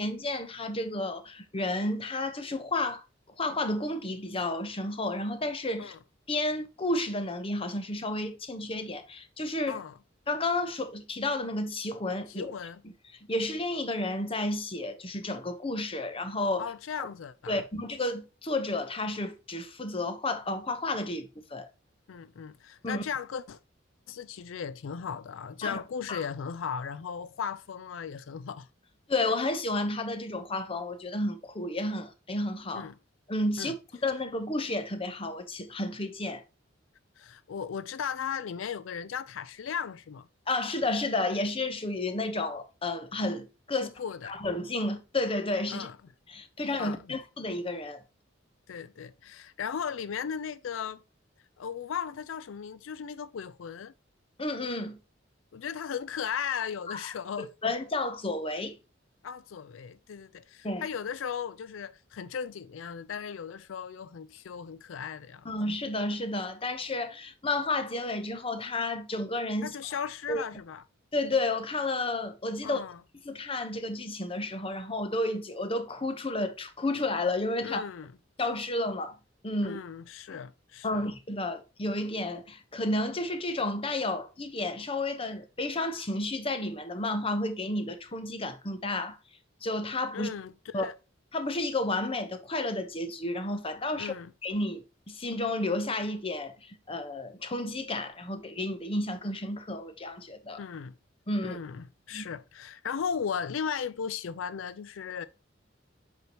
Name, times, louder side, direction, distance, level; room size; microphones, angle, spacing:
voice 1, 0.0-3.0 3.4-5.9 6.3-9.8 10.3-12.5 13.2-16.7 17.5-21.7 22.8-23.0 25.6-25.8 26.1-26.2 29.1-32.9 33.3-33.7 34.0-36.4 40.5-43.9 44.2-45.9 46.3-48.0 54.4-55.0 56.9-57.0 57.4-58.8 60.6-60.9 65.4-69.8 70.3-70.4 71.1-72.8 73.2-77.8 78.4-79.2 79.4-79.8 80.3-80.4 80.8-89.2 89.6-90.3 90.7-90.9 91.3-94.1 94.4-100.6 101.3-101.6 102.1-102.3, left 2 dB, 30° left, 0.9 m, -31 dB
voice 2, 9.7-10.0 12.3-12.8 16.6-17.6 22.1-23.6 24.1-28.7 32.8-32.9 33.6-33.7 37.2-40.3 43.8-44.4 45.7-46.0 46.8-47.2 48.7-51.0 51.6-53.9 55.5-57.5 59.2-65.5 69.6-70.8 72.6-73.0 77.6-78.1 79.6-81.1 90.1-90.9 94.0-94.3 100.6-100.9 101.4-105.2, left 7 dB, 85° left, 0.4 m, -36 dB
7.9 x 4.6 x 2.9 m
head